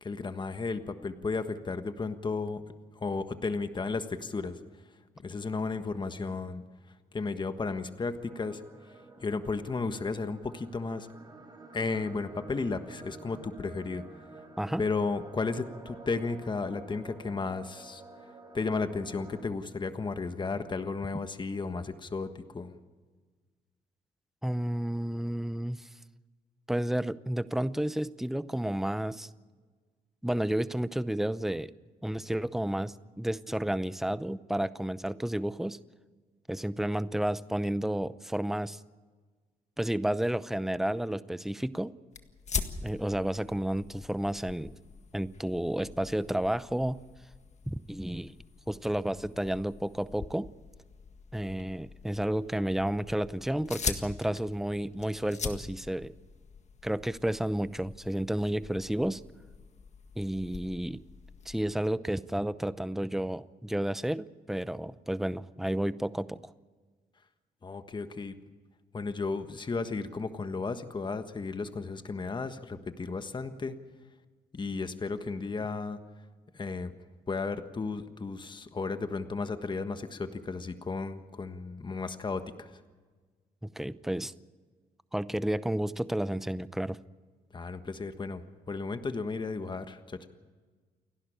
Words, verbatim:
que el gramaje del papel puede afectar de pronto o, o te limitaba en las texturas. Esa es una buena información que me llevo para mis prácticas. Y bueno, por último me gustaría saber un poquito más, eh, bueno, papel y lápiz es como tu preferido. Ajá. Pero ¿cuál es tu técnica, la técnica que más te llama la atención, que te gustaría como arriesgarte, algo nuevo así o más exótico? Mm, pues de, de pronto ese estilo como más, bueno, yo he visto muchos videos de un estilo como más desorganizado para comenzar tus dibujos, que simplemente vas poniendo formas, pues sí, vas de lo general a lo específico, eh, o sea, vas acomodando tus formas en, en tu espacio de trabajo y justo las vas detallando poco a poco. Eh, es algo que me llama mucho la atención porque son trazos muy, muy sueltos y se, creo que expresan mucho, se sienten muy expresivos y sí es algo que he estado tratando yo, yo de hacer, pero pues bueno, ahí voy poco a poco. Ok, ok. Bueno, yo sí voy a seguir como con lo básico, voy a seguir los consejos que me das, repetir bastante y espero que un día eh, pueda ver tu- tus obras de pronto más atrevidas, más exóticas, así con, con más caóticas. Ok, pues cualquier día con gusto te las enseño, claro. Ah, un placer. Bueno, por el momento yo me iré a dibujar. Chao, chao.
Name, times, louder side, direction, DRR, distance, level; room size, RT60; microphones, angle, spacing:
voice 1, 0.0-2.6 3.0-4.6 5.2-6.6 7.1-8.6 9.2-11.1 11.7-14.0 14.8-18.0 18.5-22.7 67.6-68.3 68.9-73.7 74.5-76.0 76.5-76.9 77.3-82.8 87.5-90.3, left 4 dB, 30° left, 9 dB, 1.5 m, -34 dB
sound 1, 8.3-19.4, right 3 dB, 25° right, 5.0 m, -50 dB
voice 2, 24.4-25.9 26.7-29.3 30.2-31.7 32.0-35.8 36.5-38.8 39.8-41.9 42.8-44.7 45.1-47.0 47.7-48.3 48.7-50.5 51.3-56.1 56.8-59.2 60.2-61.0 61.5-66.4 83.8-84.3 85.1-87.0, right 1 dB, ahead, 16 dB, 0.7 m, -31 dB
sound 2, 42.1-61.8, left 5 dB, 50° left, 1.7 m, -43 dB
29.0 x 11.5 x 8.7 m, 1.4 s
cardioid pair, 90°, 15 cm